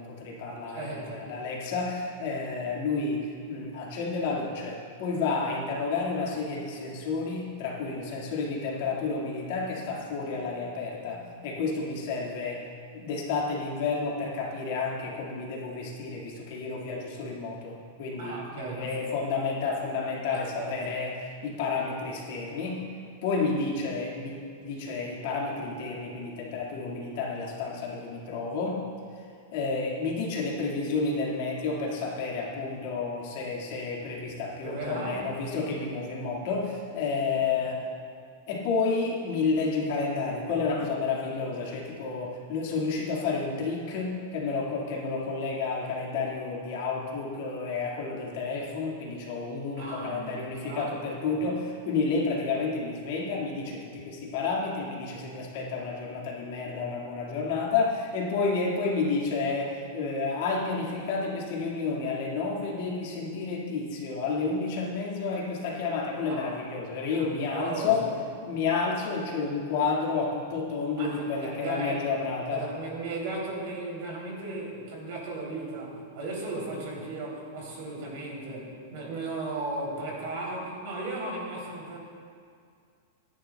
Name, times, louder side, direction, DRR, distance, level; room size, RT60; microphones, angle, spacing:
voice 1, 0.0-12.7 12.9-22.8 23.2-24.3 24.6-28.8 29.5-37.8 38.5-68.1 68.4-72.7, left 4 dB, 45° left, -3 dB, 1.9 m, -30 dB
voice 2, 0.7-1.2 18.2-19.1 20.3-20.8 34.6-35.2 49.8-51.4 66.3-66.5 67.0-68.2 71.0-72.0 72.5-82.0, right 2 dB, 45° right, -3 dB, 3.0 m, -36 dB
24.0 x 10.5 x 2.3 m, 2.3 s
supercardioid pair, 180°, 0 cm